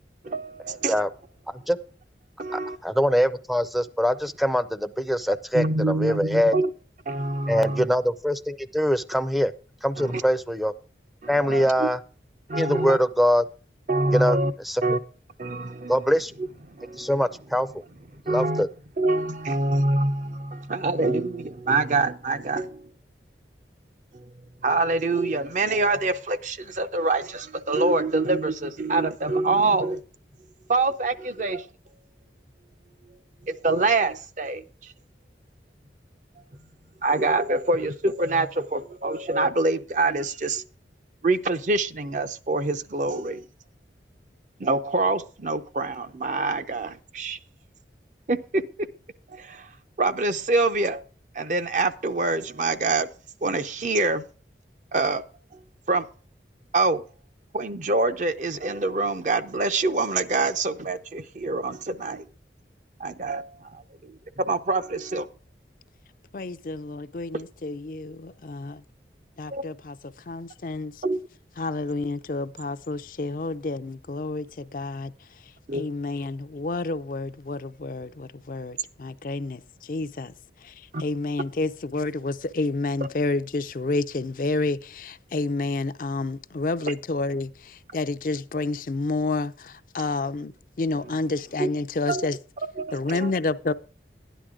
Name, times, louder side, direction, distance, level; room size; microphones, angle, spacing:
voice 1, 0.2-1.0 2.4-2.8 5.5-6.7 7.1-7.9 10.0-10.2 11.2-11.9 12.5-13.0 13.9-14.5 14.8-15.0 15.4-16.0 16.7-17.1 18.3-18.6 19.0-22.9 24.1-24.3 24.6-30.0 30.7-31.7 33.4-34.9 37.0-40.6 41.2-43.5 44.6-47.4 48.3-48.9 49.3-49.7 50.0-51.0 51.3-53.1 53.4-54.2 54.9-55.2 55.9-56.1 56.7-57.0 57.5-62.3 63.0-65.3 69.5-69.6 71.0-71.2 75.7-75.8 80.9-81.0 91.0-91.1 91.6-91.7 92.1-92.3 92.8-93.3, right 2 dB, 45° right, 0.6 m, -25 dB
voice 2, 2.5-6.5 7.5-9.5 9.8-10.7 11.3-12.0 12.6-13.4 14.1-14.4 14.6-14.8 15.9-16.3 17.0-17.7 18.3-18.7, equal, ahead, 0.5 m, -23 dB
voice 3, 66.3-68.8 69.4-70.0 70.3-70.9 71.6-75.1 75.7-80.3 80.6-90.5 90.8-92.4 92.9-93.7, left 3 dB, 50° left, 0.5 m, -29 dB
12.5 x 10.0 x 3.7 m
head